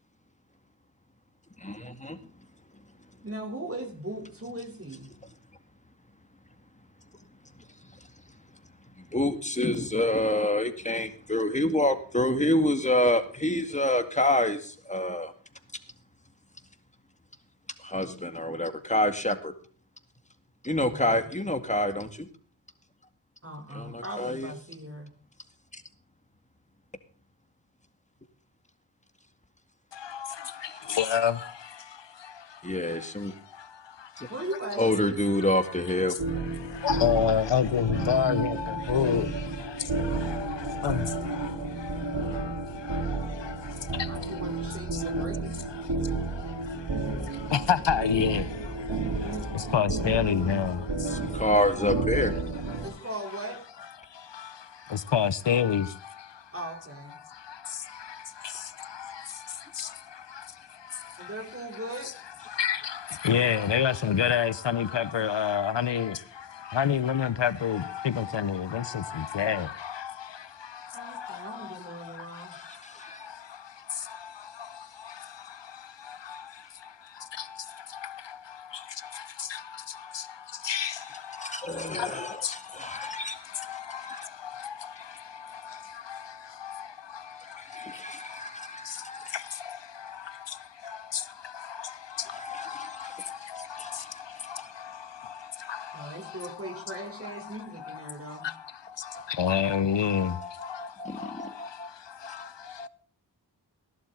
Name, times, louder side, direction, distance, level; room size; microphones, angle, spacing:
voice 1, 1.6-2.2 9.0-15.3 17.8-19.5 20.6-22.3 23.7-24.5 25.7-25.8 30.6-31.0 32.6-33.3 34.2-34.3 34.8-36.2 51.1-52.3 72.8-73.3 81.4-83.4 83.7-84.2 87.6-89.4 92.4-94.1 94.4-94.7 99.1-99.2 99.9-100.2 100.6-101.9 102.4-102.9, left 1 dB, 15° left, 2.0 m, -28 dB
voice 2, 3.2-5.1 20.7-21.5 23.4-25.1 34.3-35.2 44.1-45.7 49.2-49.5 52.8-53.6 56.5-57.2 61.2-62.1 70.9-72.6 95.9-98.5, right 1 dB, 30° right, 3.4 m, -39 dB
voice 3, 29.9-34.3 36.6-45.2 45.7-51.4 52.7-52.9 54.0-56.5 57.2-61.3 62.5-97.0 97.8-102.9, left 8 dB, 85° left, 0.9 m, -32 dB
sound 1, 36.2-52.9, right 3 dB, 85° right, 3.9 m, -32 dB
17.5 x 11.5 x 3.8 m
wide cardioid pair, 55°, 42 cm